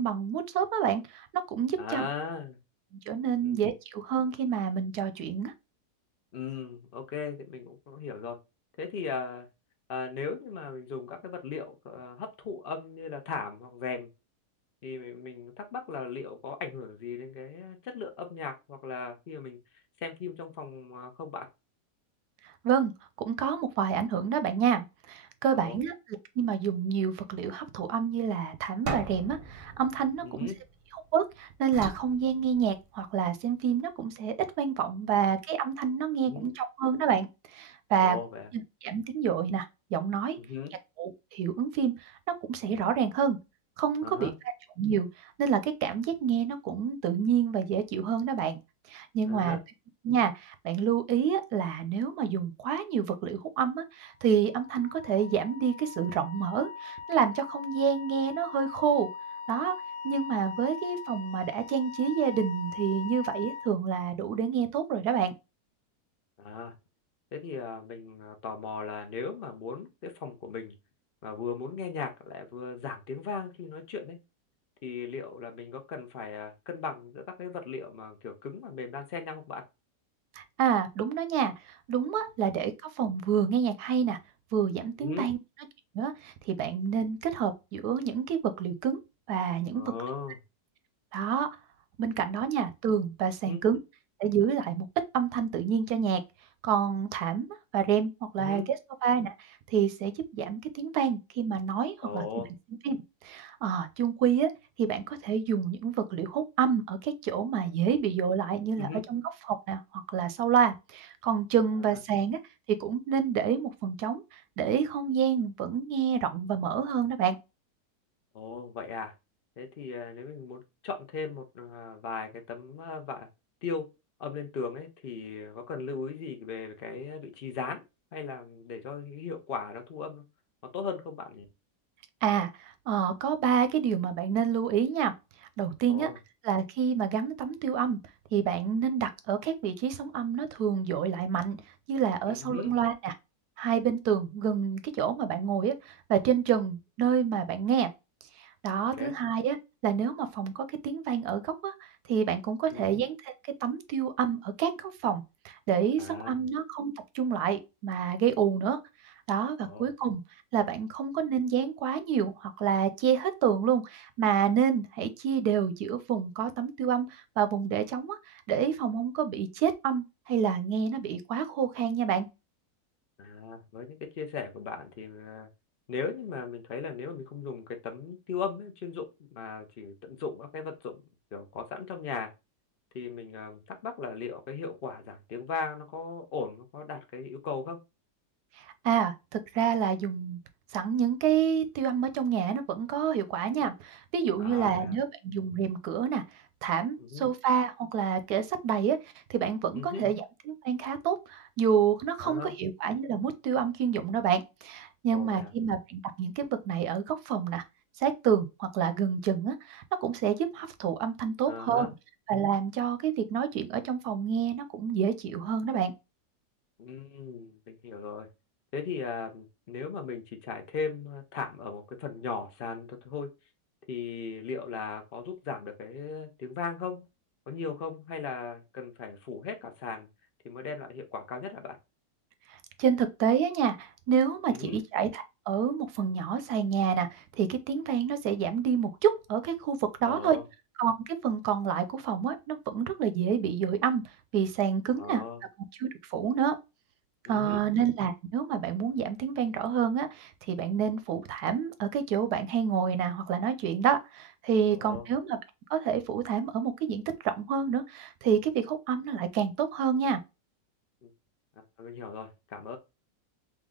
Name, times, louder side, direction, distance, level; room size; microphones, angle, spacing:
voice 1, 0.0-2.1 3.1-5.5 22.6-22.9 23.2-25.9 26.4-30.5 31.1-37.3 37.5-38.2 38.5-39.7 39.9-40.4 41.0-42.1 42.5-43.4 43.8-44.3 44.8-48.6 48.9-49.6 50.0-59.1 59.5-59.8 60.0-65.3 80.4-81.5 81.9-84.2 84.5-85.4 85.9-89.0 89.3-89.8 91.1-91.5 92.0-93.8 94.2-94.9 95.1-96.2 96.6-97.5 97.7-98.6 99.0-102.2 102.8-103.0 103.2-104.5 104.8-112.4 112.7-114.2 114.6-117.4 132.2-135.1 135.6-136.1 136.4-138.0 138.3-141.6 141.9-143.1 143.6-145.7 146.1-147.9 148.6-149.6 149.8-151.7 152.1-153.3 153.6-158.8 159.0-160.2 160.5-168.2 168.5-172.3 188.6-190.4 190.7-196.2 196.6-199.0 199.3-207.6 208.0-211.9 212.3-215.9 232.8-240.4 240.8-244.0 244.3-245.2 245.8-246.6 247.3-255.4 255.7-260.2, right 8 dB, 75° right, 1.1 m, -28 dB
voice 2, 1.8-2.6 3.4-3.6 6.3-8.4 8.8-9.5 9.9-14.1 14.8-19.6 20.0-21.5 25.5-25.8 30.2-30.6 36.2-36.5 38.0-38.5 40.4-40.7 44.0-44.3 49.2-49.6 66.4-66.7 67.3-70.7 71.2-74.2 74.8-79.6 85.0-85.3 89.7-90.4 92.2-92.3 93.4-93.6 98.4-98.7 102.0-102.5 108.7-109.0 118.3-119.1 119.6-123.3 123.6-123.9 124.2-127.8 128.1-130.2 130.7-131.4 135.9-136.2 142.3-142.7 149.0-149.2 152.7-153.0 156.0-156.3 159.6-159.9 173.2-175.5 175.9-181.0 181.3-182.3 182.9-187.8 194.4-195.0 197.0-197.3 199.7-200.1 202.2-202.5 205.1-205.5 211.4-211.9 216.8-218.3 218.7-223.3 223.9-227.1 227.5-230.1 230.4-231.8 234.5-234.8 240.0-240.4 245.0-245.4 247.3-247.6 254.7-255.0 261.0-261.1 261.6-262.8, left 5 dB, 55° left, 0.6 m, -38 dB
sound 1, 28.8-31.1 31.7-33.1, right 4 dB, 55° right, 1.0 m, -38 dB
Wind instrument woodwind instrument, 54.3-63.7, left 6 dB, 70° left, 1.1 m, -40 dB
3.6 x 3.0 x 3.6 m
omnidirectional pair, 1.9 m